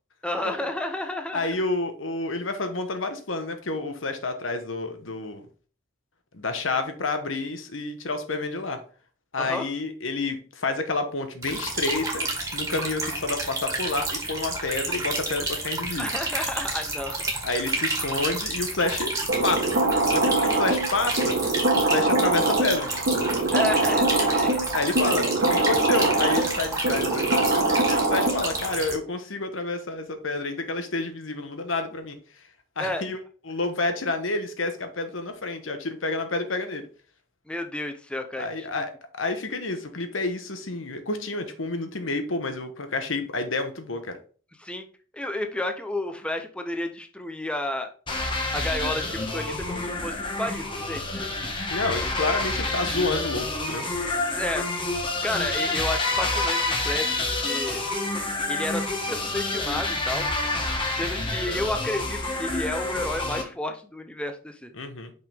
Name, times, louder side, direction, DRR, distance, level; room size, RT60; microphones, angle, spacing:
voice 1, 0.2-1.6 9.4-9.7 16.0-17.3 23.5-24.7 32.8-33.0 37.5-38.5 38.8-38.9 44.6-44.9 45.1-47.9 48.5-51.3 54.3-54.7 55.2-57.8 58.5-60.3 60.9-64.7, left 1 dB, 5° left, 5 dB, 0.6 m, -31 dB
voice 2, 1.3-5.4 6.3-8.8 9.3-16.1 17.4-19.1 19.4-19.7 20.0-22.9 24.7-32.2 32.8-33.2 33.4-36.8 38.4-44.2 51.7-53.9 64.7-65.1, left 3 dB, 75° left, 7 dB, 1.2 m, -29 dB
sound 1, 11.4-28.9, right 2 dB, 15° right, 1.9 m, -30 dB
sound 2, 19.3-28.7, right 2 dB, 65° right, 1.4 m, -24 dB
sound 3, 48.1-63.4, left 2 dB, 25° left, 1.2 m, -28 dB
5.8 x 5.6 x 3.5 m, 0.39 s
head